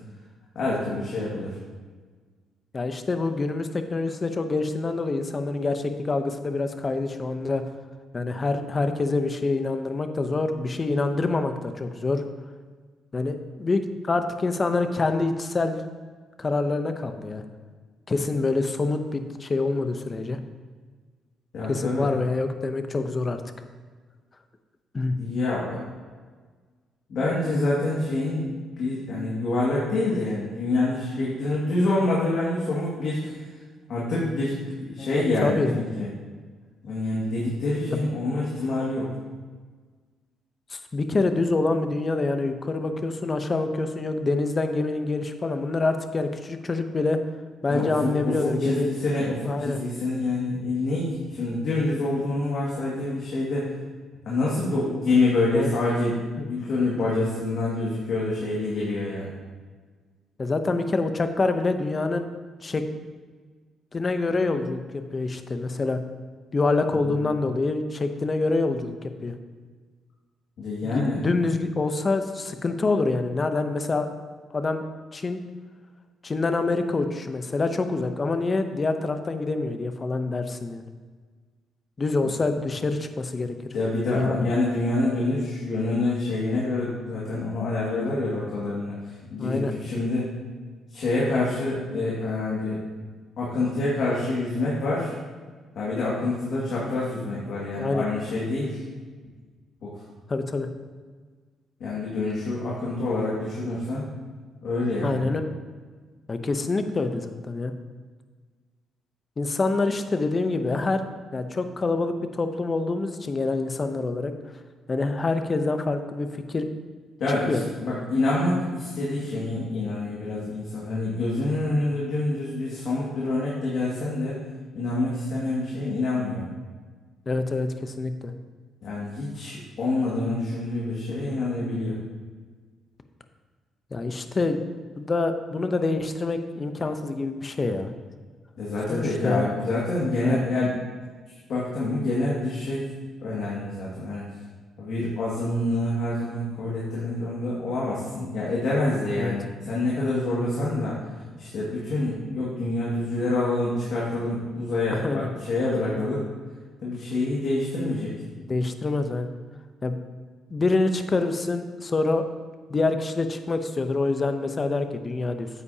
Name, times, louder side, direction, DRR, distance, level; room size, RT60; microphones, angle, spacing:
voice 1, 0.6-1.5 21.5-22.1 25.2-25.8 27.1-28.5 28.8-33.4 33.9-36.1 36.8-39.1 47.7-53.7 54.3-56.2 56.5-59.3 67.1-67.2 70.6-71.2 83.7-90.3 90.9-92.8 93.4-95.1 95.8-98.8 99.8-99.9 101.8-104.1 104.6-105.2 117.2-124.4 124.8-126.5 128.8-132.0 138.6-140.8 141.5-142.9 143.2-144.3 144.8-151.0 151.4-156.2 156.8-158.1, left 2 dB, 65° left, -7 dB, 2.1 m, -27 dB
voice 2, 2.7-7.6 8.1-12.2 13.1-15.8 16.4-17.4 18.1-20.4 21.7-23.4 24.9-25.2 35.0-35.1 35.4-35.8 37.9-38.0 40.7-47.2 47.6-48.9 49.5-49.8 55.5-55.8 56.4-56.5 60.4-62.2 62.6-62.8 63.9-66.0 66.5-69.3 70.8-74.1 74.5-74.8 75.1-75.4 76.2-80.9 82.0-83.6 84.1-84.4 89.4-89.7 97.1-97.2 97.7-98.0 100.3-100.7 105.0-105.4 106.3-107.7 109.4-111.0 111.3-114.3 114.9-116.6 117.5-117.6 127.3-128.3 133.9-134.6 135.0-137.9 138.9-139.4 140.2-140.4 149.2-149.3 154.9-155.3 158.4-159.3 159.8-160.0 160.5-162.2 162.7-165.5, left 3 dB, 30° left, 8 dB, 0.7 m, -26 dB
9.6 x 8.2 x 2.8 m, 1.5 s
cardioid pair, 90°, 0 cm